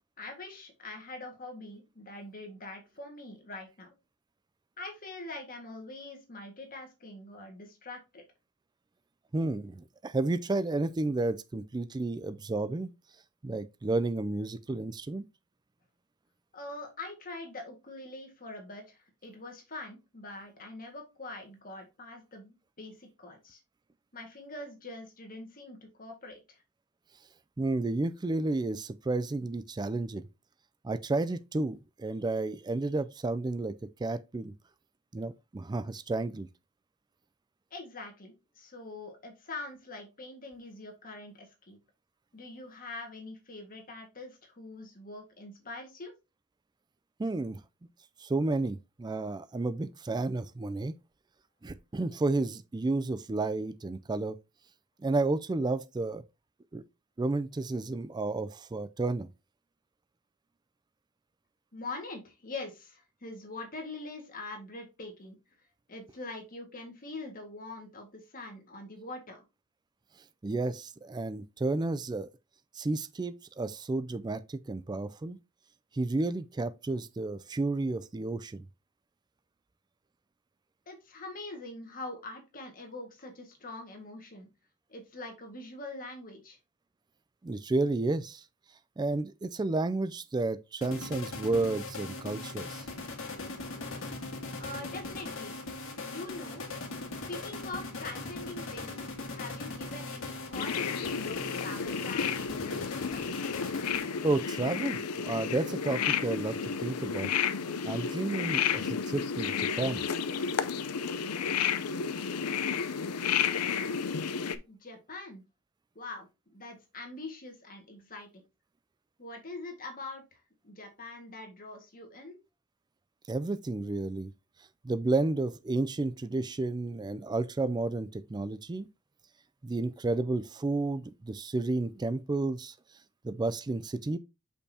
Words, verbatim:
I wish I had a hobby that did that for me right now. I feel like I'm always multitasking or distracted. Hmm. Have you tried anything that's completely absorbing, like learning a musical instrument? Uh, I tried the ukulele for a bit. It was fun, but I never quite got past the basic chords. My fingers just didn't seem to cooperate. Hmm, the ukulele is surprisingly challenging. I tried it too, and I ended up sounding like a cat being, you know, strangled. Exactly. So it sounds like painting is your current escape. Do you have any favorite artist whose work inspires you? Hmm, so many. Uh, I'm a big fan of Monet for his use of light and color, and I also love the r- romanticism of uh, Turner. Monet, yes. His water lilies are breathtaking. It's like you can feel the warmth of the sun on the water. Yes, and Turner's uh, seascapes are so dramatic and powerful. He really captures the fury of the ocean. It's amazing how art can evoke such a strong emotion. It's like a visual language. It really is. And it's a language that transcends words and cultures. Uh, definitely. You know, speaking of transcending things, have you given any thought to those travel plans you were mentioning? Oh, travel? Uh, that's a topic I love to think about. I'm dreaming of a trip to Japan. Japan. Wow, that's ambitious and exciting. What is it about Japan that draws you in? Everything, really. The blend of ancient tradition and ultra modern technology, the incredible food, the serene temples, the bustling city.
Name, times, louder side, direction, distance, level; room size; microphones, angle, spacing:
voice 1, 0.2-3.9 4.8-8.2 16.5-23.6 24.1-26.6 37.7-41.8 42.3-46.1 61.7-65.4 65.9-69.4 80.9-84.5 84.9-86.6 94.6-95.6 96.1-96.6 97.3-99.0 99.3-100.7 101.1-103.2 114.7-115.4 116.0-118.4 119.2-122.4, left 2 dB, 40° left, 1.7 m, -44 dB
voice 2, 9.3-12.9 13.4-15.2 27.6-30.2 30.8-33.7 34.0-34.5 35.1-36.5 47.2-47.6 48.2-50.9 51.6-54.4 55.0-56.2 56.7-56.8 57.2-59.3 70.4-72.3 72.8-75.4 75.9-78.6 87.4-88.4 89.0-92.9 104.2-105.0 105.2-107.3 107.8-110.1 123.3-124.3 124.8-128.9 129.6-132.7 133.2-134.2, right 2 dB, 20° right, 0.3 m, -31 dB
sound 1, 90.8-104.4, left 3 dB, 65° left, 2.0 m, -40 dB
sound 2, 100.5-114.6, left 7 dB, 85° left, 0.6 m, -32 dB
6.5 x 5.4 x 2.8 m
head